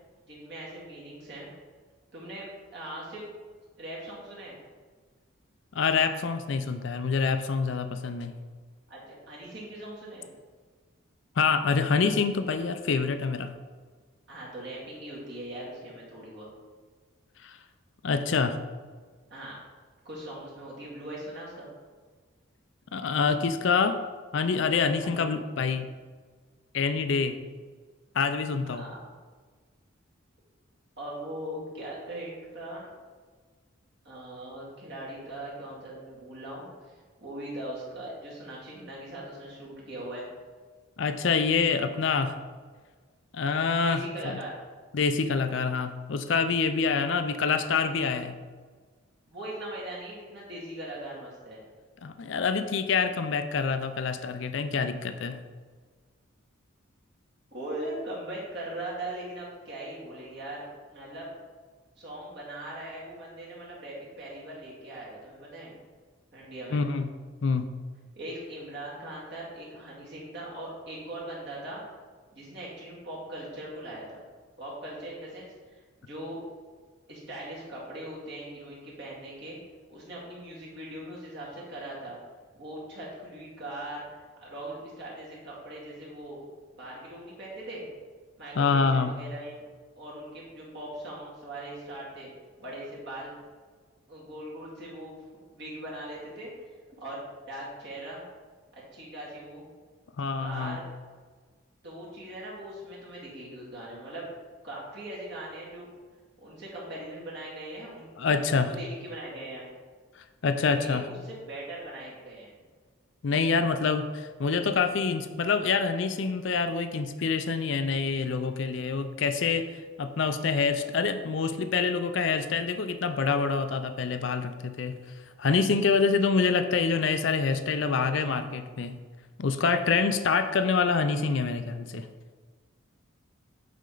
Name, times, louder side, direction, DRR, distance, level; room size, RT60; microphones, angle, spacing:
voice 1, 0.3-1.5 2.1-3.2 3.8-4.6 8.9-10.3 14.3-16.5 19.3-19.6 20.0-21.7 25.0-25.5 28.7-29.0 31.0-32.9 34.0-40.3 43.8-44.6 49.3-51.6 57.5-61.3 62.0-65.7 66.3-66.8 68.2-71.8 72.3-74.2 74.6-75.5 76.0-76.4 77.1-79.6 79.9-82.2 82.6-84.0 84.4-86.5 86.7-87.8 88.4-89.6 90.0-92.3 92.6-93.4 94.1-95.2 95.5-97.2 97.5-98.2 98.7-99.7 100.4-100.9 101.8-104.3 104.6-105.9 106.4-109.7 110.7-112.5, right 1 dB, 55° right, -5 dB, 2.1 m, -40 dB
voice 2, 5.7-8.3 11.4-13.5 17.4-17.6 18.0-18.6 22.9-24.0 24.3-25.9 26.7-27.4 28.2-28.8 41.0-42.4 43.3-44.4 44.9-48.4 52.0-55.4 66.7-67.1 67.4-67.7 88.6-89.1 100.2-100.8 108.2-108.7 110.4-111.0 113.2-119.7 120.0-125.0 125.4-128.9 129.4-132.1, left 5 dB, 60° left, 9 dB, 0.4 m, -26 dB
8.3 x 4.3 x 3.8 m, 1.5 s
head